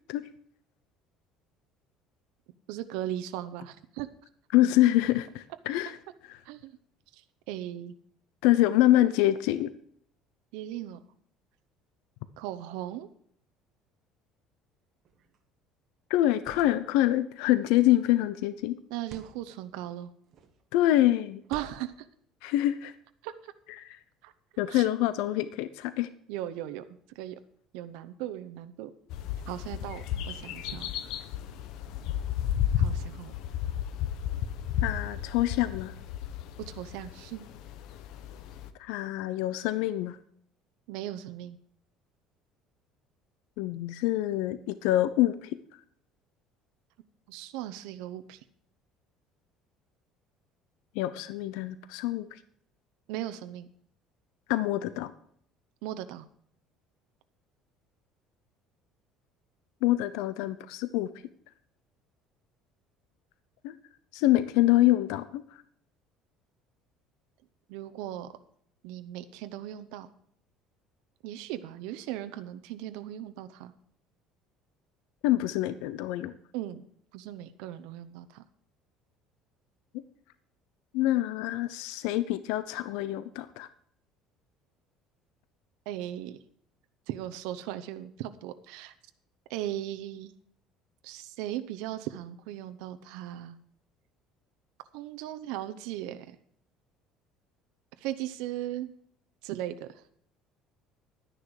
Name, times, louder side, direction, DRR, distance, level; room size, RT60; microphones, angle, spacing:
voice 1, 2.7-4.1 6.4-6.8 7.1-7.9 10.5-11.0 12.4-13.1 18.9-20.1 21.5-22.1 23.2-23.5 24.2-24.3 24.7-24.9 26.3-27.4 27.7-28.9 29.5-30.9 32.8-33.3 36.7-37.5 40.9-41.6 47.3-48.4 53.1-53.7 55.8-56.3 67.7-68.3 68.8-70.1 71.2-73.7 76.5-76.8 77.1-78.4 85.9-86.4 87.1-88.9 89.5-90.3 91.0-93.6 94.9-96.4 98.0-98.9 99.4-100.0, right 13 dB, 90° right, 10 dB, 0.8 m, -38 dB
voice 2, 4.5-5.9 8.4-9.7 16.1-18.8 20.7-21.4 22.4-22.9 24.6-26.1 34.8-35.9 38.8-40.2 43.6-45.5 51.0-52.3 54.5-55.1 59.8-61.1 63.6-63.7 64.1-65.4 75.2-76.3 79.9-80.0 80.9-83.7, left 15 dB, 85° left, 14 dB, 0.6 m, -25 dB
sound 1, 15.1-15.4 16.2-16.9 17.7-18.1 18.9-19.4 20.3-20.6 21.4-22.1, right 4 dB, 40° right, 1.6 m, -51 dB
sound 2, 29.1-38.7, left 9 dB, 65° left, 1.0 m, -33 dB
11.5 x 10.0 x 4.8 m, 0.65 s
cardioid pair, 160°, 0 cm